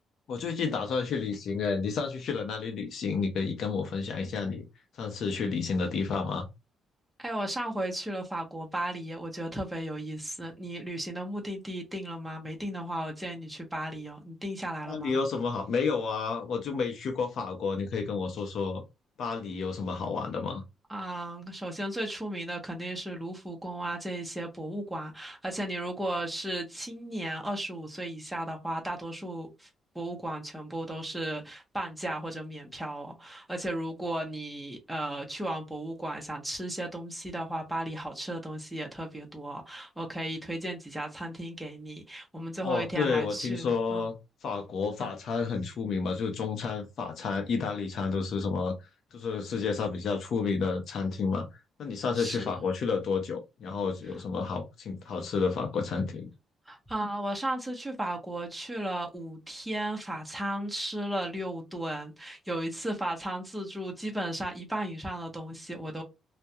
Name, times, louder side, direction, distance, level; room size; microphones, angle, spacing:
voice 1, 0.3-4.6 4.9-6.5 14.9-18.8 19.2-20.6 42.6-44.2 44.4-48.8 49.1-56.3, left 5 dB, 65° left, 0.6 m, -31 dB
voice 2, 7.2-15.2 20.9-29.7 29.9-44.1 45.0-45.1 52.1-52.6 56.7-66.0, right 1 dB, 5° right, 0.7 m, -35 dB
2.3 x 2.1 x 2.7 m
cardioid pair, 90°, 0 cm